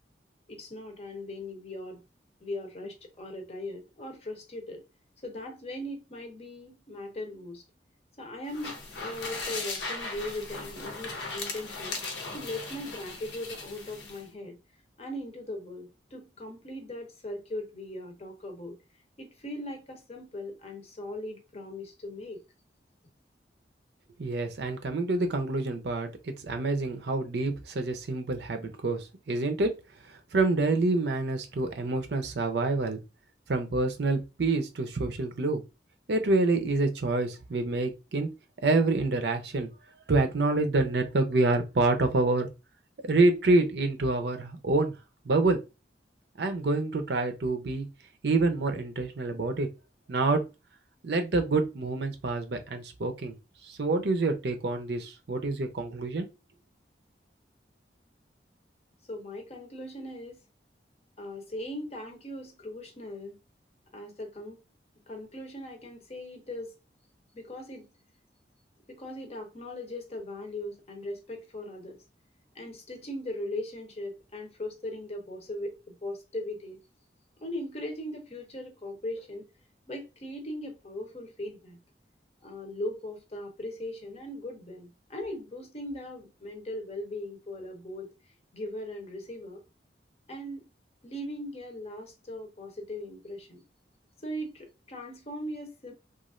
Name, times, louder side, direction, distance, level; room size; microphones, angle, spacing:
voice 1, 0.5-2.0 2.4-4.8 5.2-7.6 8.2-12.0 12.3-14.6 15.0-18.8 19.2-22.4 59.1-60.4 61.2-63.4 63.9-64.6 65.1-66.7 67.3-67.9 68.9-72.0 72.5-76.8 77.4-79.5 79.9-81.8 82.4-88.1 88.5-89.6 90.3-90.7 91.0-93.6 94.2-95.9, left 1 dB, 35° left, 0.7 m, -39 dB
sound 1, 8.4-14.2, left 3 dB, 75° left, 0.8 m, -38 dB
voice 2, 24.2-29.7 30.3-33.0 33.5-35.6 36.1-38.3 38.6-39.7 40.1-42.5 43.0-44.9 45.2-45.6 46.4-47.9 48.2-49.7 50.1-50.4 51.0-53.3 53.6-56.3, right 2 dB, 70° right, 0.6 m, -27 dB
3.0 x 2.4 x 2.4 m
head